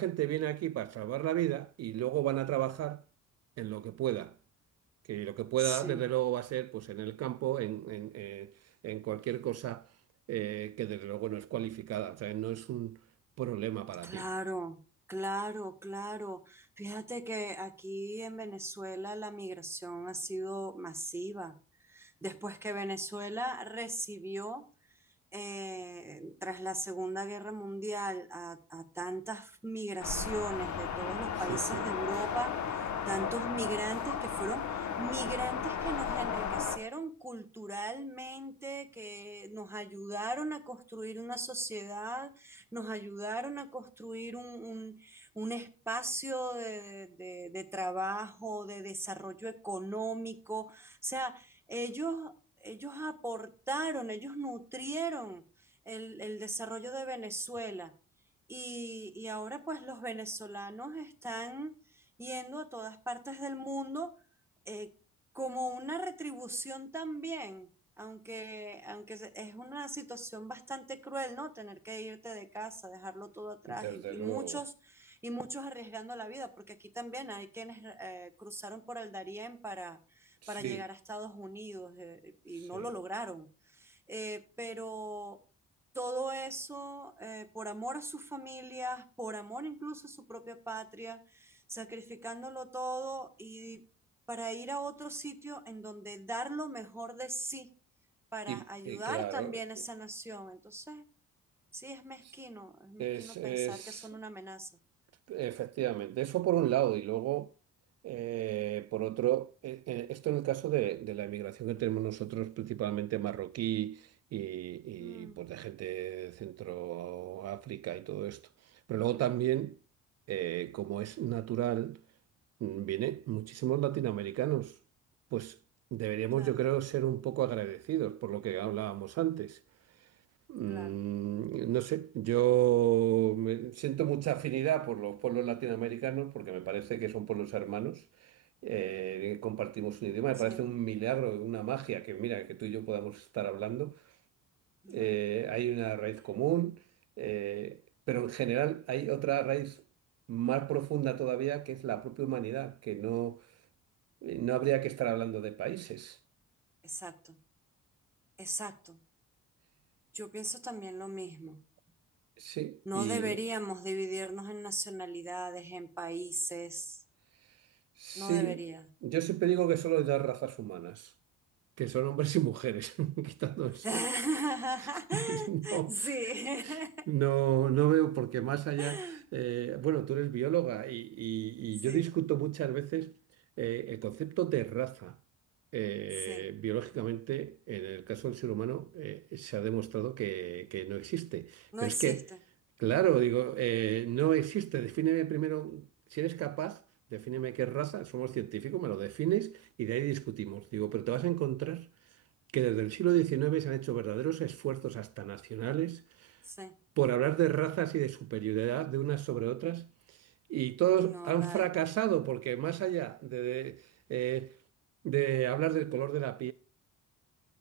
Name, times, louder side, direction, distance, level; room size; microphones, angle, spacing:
voice 1, 0.0-3.0 3.6-4.3 5.1-8.5 8.8-9.9 10.3-13.0 13.4-14.3 31.5-31.9 73.7-74.6 80.4-80.8 82.5-82.9 98.5-99.6 102.2-102.3 103.0-104.1 105.3-107.5 108.0-119.8 120.3-122.0 122.6-124.8 125.3-125.6 125.9-129.6 130.0-130.1 130.5-144.1 144.9-146.8 147.2-147.8 148.1-149.8 150.3-153.5 154.2-156.2 162.4-163.4 167.6-167.7 168.0-168.6 169.0-171.1 171.8-174.0 175.1-176.1 176.6-176.8 177.1-183.1 183.6-185.2 185.7-192.2 192.8-196.8 197.1-202.2 202.5-206.4 207.0-214.6 215.0-216.5, right 14 dB, 55° right, 0.4 m, -32 dB
voice 2, 5.6-6.0 14.0-14.8 15.1-21.6 21.8-24.6 25.3-52.3 52.6-57.9 58.5-64.1 64.7-64.9 65.3-67.7 68.0-85.4 85.9-93.8 94.3-97.7 98.3-101.0 101.7-104.7 115.0-115.4 126.4-126.5 130.7-131.0 140.4-140.6 144.8-145.1 156.8-157.4 158.4-159.0 160.1-161.6 162.9-167.0 168.1-168.9 173.8-176.9 178.8-179.2 181.8-182.1 186.2-186.5 191.7-192.2 206.4-206.7 211.0-211.7, right 2 dB, 10° right, 1.7 m, -39 dB
sound 1, 30.0-36.8, left 7 dB, 70° left, 1.4 m, -35 dB
17.0 x 7.0 x 2.5 m
cardioid pair, 90°, 30 cm